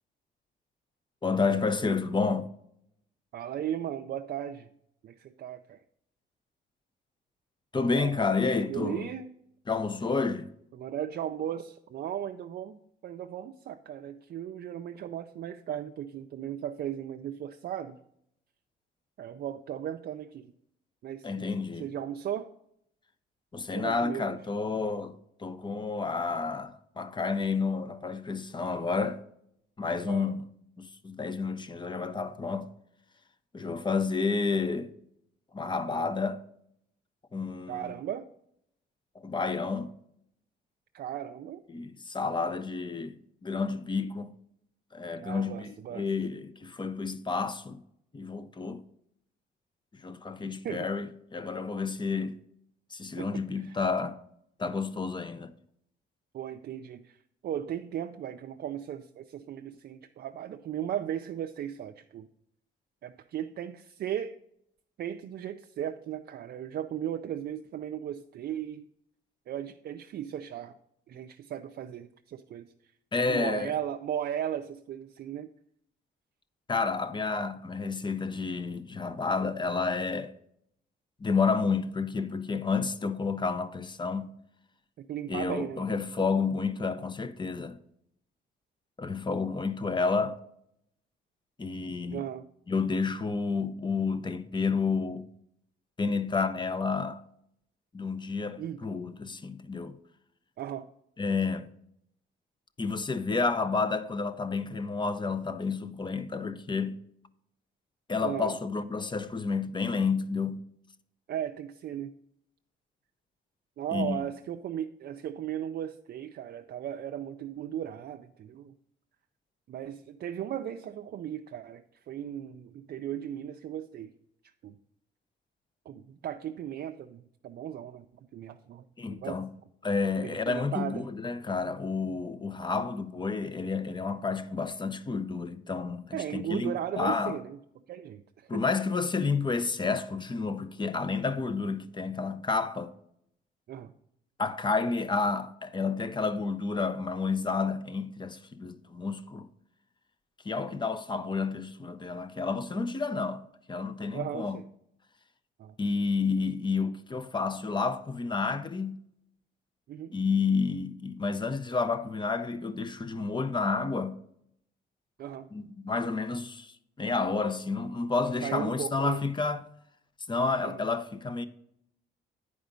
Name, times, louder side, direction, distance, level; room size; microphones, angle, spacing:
voice 1, 1.2-2.5 7.7-9.1 9.7-10.5 21.2-21.8 23.5-25.1 25.4-29.2 29.8-30.5 30.8-32.7 33.5-34.9 35.5-36.4 37.3-37.9 39.2-39.9 41.7-44.3 44.9-47.8 48.1-48.8 50.0-52.4 52.9-54.2 54.6-55.5 73.1-73.7 76.7-80.3 81.2-84.3 85.3-87.8 89.0-90.4 91.6-92.2 92.7-95.3 96.0-97.2 97.9-100.0 101.2-101.7 102.8-107.0 108.1-110.6 113.9-114.2 129.0-129.5 129.8-137.4 138.5-142.9 144.4-149.5 150.4-153.4 153.7-154.6 155.8-159.0 160.1-164.2 165.5-169.7 170.3-171.5, left 4 dB, 25° left, 0.6 m, -30 dB
voice 2, 3.3-4.7 5.0-5.8 7.9-8.2 8.7-9.3 10.7-18.0 19.2-20.5 21.0-21.5 21.8-22.5 23.7-24.4 30.0-30.3 35.9-36.1 37.7-38.3 40.9-41.6 45.2-46.1 50.6-50.9 53.2-53.8 56.3-62.3 63.0-64.3 65.0-68.9 69.5-70.8 71.1-72.7 73.3-75.5 85.0-85.9 92.1-92.5 98.6-98.8 100.6-100.9 103.3-103.5 108.2-108.6 111.3-112.1 113.8-118.7 119.7-124.1 124.6-124.8 125.9-128.1 128.3-129.4 130.2-131.1 136.1-137.6 137.9-138.6 143.7-143.9 154.1-154.6 155.6-155.8 159.9-160.2 165.2-165.5 168.4-169.2 170.6-170.8, right 10 dB, 55° right, 0.4 m, -36 dB
9.4 x 5.0 x 5.1 m
cardioid pair, 90°, 20 cm